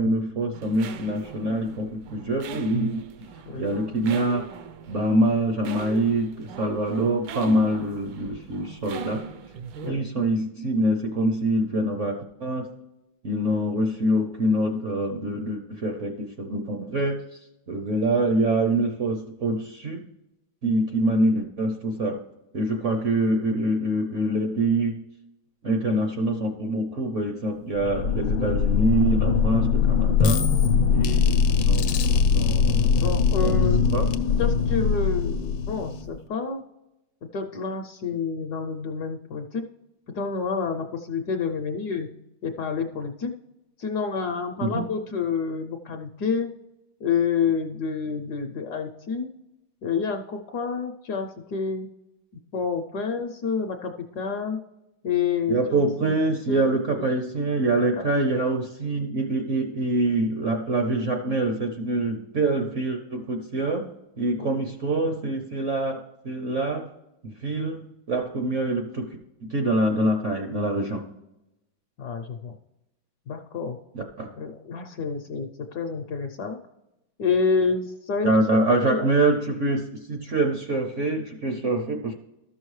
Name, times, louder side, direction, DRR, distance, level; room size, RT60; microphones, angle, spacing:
voice 1, 0.0-3.3 3.5-4.5 4.9-9.2 9.9-12.7 13.2-17.2 17.7-20.1 20.6-22.2 22.5-25.0 25.6-30.4 30.9-32.9 33.4-33.6 33.9-34.1 44.6-44.8 55.5-63.9 64.2-66.9 67.2-69.2 69.4-71.0 73.9-74.3 78.2-82.1, right 1 dB, 60° right, 4 dB, 0.8 m, -25 dB
sound 1, 0.5-9.9, right 5 dB, 80° right, 1.4 m, -40 dB
voice 2, 3.4-3.8 9.8-10.0 32.9-33.9 34.4-36.6 37.2-39.6 40.1-42.1 42.4-43.3 43.8-46.5 47.0-49.3 49.8-51.9 52.5-54.6 55.0-56.1 56.5-57.1 58.0-58.1 64.4-64.5 72.0-72.6 73.3-73.8 74.4-76.6 77.2-79.1, left 5 dB, 65° left, 5 dB, 1.1 m, -28 dB
sound 2, 27.7-36.2, left 6 dB, 90° left, 1.4 m, -21 dB
13.5 x 6.3 x 3.1 m, 0.93 s
omnidirectional pair, 2.1 m